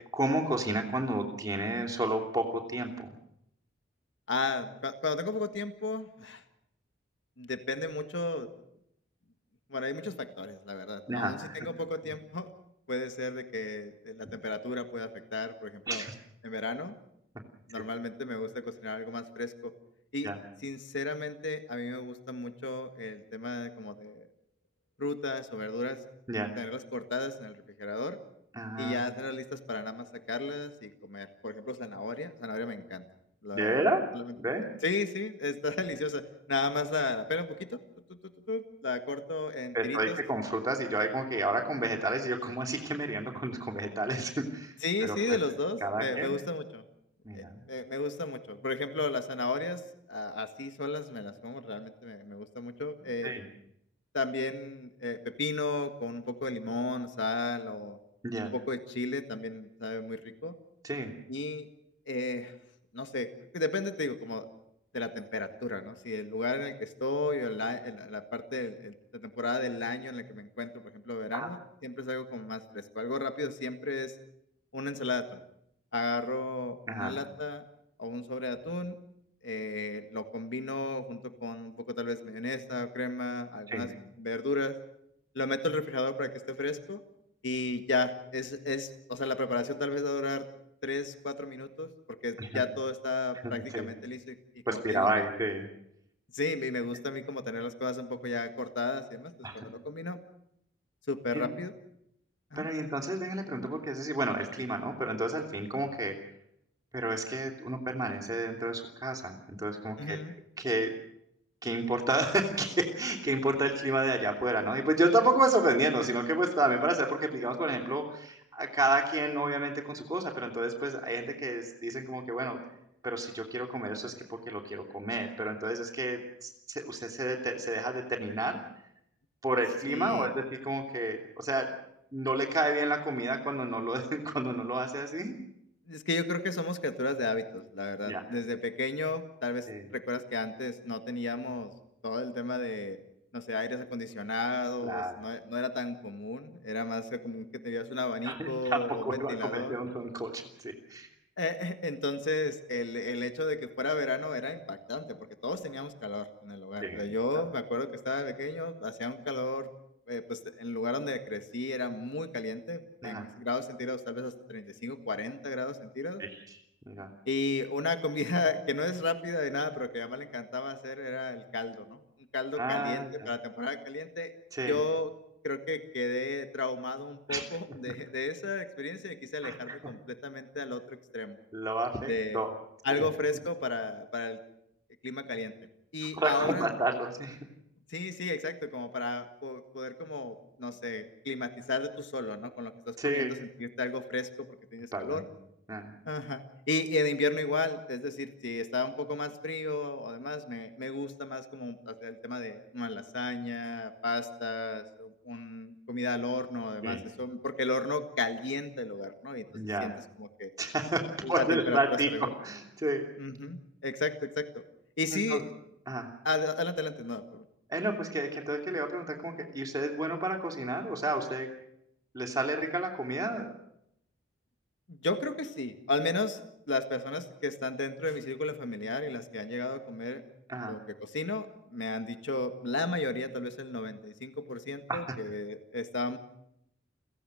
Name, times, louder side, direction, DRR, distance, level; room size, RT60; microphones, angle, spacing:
voice 1, 0.1-3.1 11.1-11.7 12.0-12.1 15.9-16.1 20.2-20.4 26.3-26.5 28.5-29.0 33.5-34.0 34.4-34.6 39.7-44.7 45.0-45.2 45.8-46.3 47.2-47.6 53.2-53.4 58.2-58.5 60.8-61.1 71.3-71.5 76.9-77.1 83.7-83.9 92.4-92.6 93.4-93.9 94.7-95.7 99.4-99.7 101.3-101.4 102.6-106.1 106.9-110.2 110.6-110.9 111.6-122.6 123.0-128.6 129.4-131.7 132.1-135.4 138.0-138.2 139.7-139.8 144.8-145.2 148.2-151.1 156.8-157.1 163.0-163.2 166.2-166.4 166.9-167.1 172.6-173.3 174.5-174.8 177.3-177.4 179.4-179.8 181.5-182.5 182.9-183.0 186.0-187.5 193.0-193.3 194.9-195.2 195.7-195.9 206.8-207.0 209.5-209.9 210.6-212.1 212.4-213.1 215.1-215.4 215.9-216.1 217.7-221.5 222.1-223.5 230.5-230.7 234.9-235.0, right 1 dB, 20° right, 3 dB, 2.9 m, -31 dB
voice 2, 4.3-6.4 7.4-8.5 9.7-12.5 12.9-16.0 16.4-17.0 17.7-19.7 20.1-20.3 20.6-24.3 25.0-26.0 26.6-28.2 28.8-33.0 33.4-33.9 34.1-34.3 34.8-36.2 36.5-37.8 38.1-40.2 44.8-46.8 47.3-49.8 50.1-53.3 54.1-58.0 58.5-60.6 61.3-61.7 62.1-62.5 62.9-63.3 63.5-64.4 64.9-74.1 74.7-75.4 75.9-77.6 78.0-79.0 79.4-83.9 84.2-84.7 85.3-87.0 87.4-90.4 90.8-94.3 94.7-95.2 96.3-100.2 101.1-101.7 102.5-102.7 110.0-110.3 129.8-130.3 135.9-141.7 142.0-143.0 143.3-149.8 151.4-159.7 160.1-166.2 167.3-172.0 172.3-174.3 174.7-175.1 175.4-181.4 182.1-182.4 182.8-184.4 185.0-185.5 185.9-186.7 187.9-194.5 194.7-195.2 196.0-209.4 209.8-209.9 210.2-210.5 211.2-212.3 213.2-214.6 215.0-215.5 216.2-217.4 224.9-230.2 230.5-236.2, left 3 dB, 80° left, 9 dB, 1.7 m, -34 dB
29.5 x 16.5 x 6.4 m, 0.75 s
head